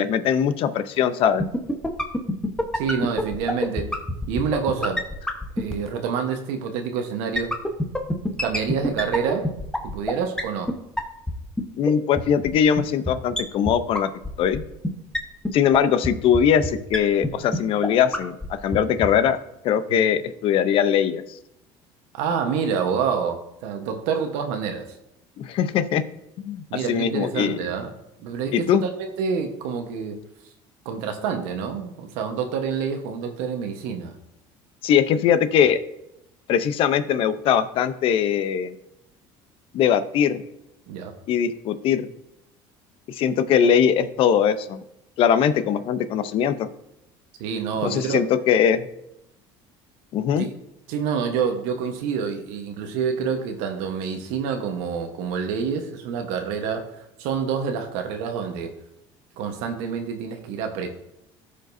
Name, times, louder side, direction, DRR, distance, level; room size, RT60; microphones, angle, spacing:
voice 1, 0.0-1.4 11.8-14.1 14.4-14.6 15.5-18.4 18.6-19.4 19.6-21.2 25.4-26.0 26.4-27.6 28.5-28.8 34.8-35.8 36.5-38.7 39.7-40.4 41.3-42.1 43.1-44.8 45.2-46.7 47.8-48.9 50.1-50.5, left 8 dB, 55° left, 11 dB, 0.7 m, -21 dB
sound 1, 1.2-5.9 7.4-10.1 10.4-10.5 10.7-10.8 11.0-11.1 11.3-11.4 11.6-11.7 11.9-12.0 12.2-12.3 12.5-12.6 12.8-12.9 13.1-13.2 13.4-13.5 13.7-13.8 14.0-14.1 14.2-14.6 14.8-14.9 15.1-15.2 15.5-15.6 15.7-15.8 16.0-16.1 16.3-16.4 16.6-16.7 16.9-17.0 17.2-17.3 17.5-17.6 17.8-17.9 18.1-18.5 18.7-18.8 19.0-19.1, left 1 dB, 5° left, 1.0 m, -24 dB
voice 2, 2.7-3.9 4.3-5.0 5.6-7.5 8.4-9.5 9.8-10.7 19.9-20.0 22.1-24.9 26.7-27.9 28.2-30.2 30.8-34.1 40.9-41.1 47.4-48.2 50.4-50.5 50.9-58.8 59.4-60.9, right 6 dB, 80° right, 5 dB, 1.2 m, -27 dB
15.0 x 5.2 x 2.7 m, 0.81 s
cardioid pair, 120°, 11 cm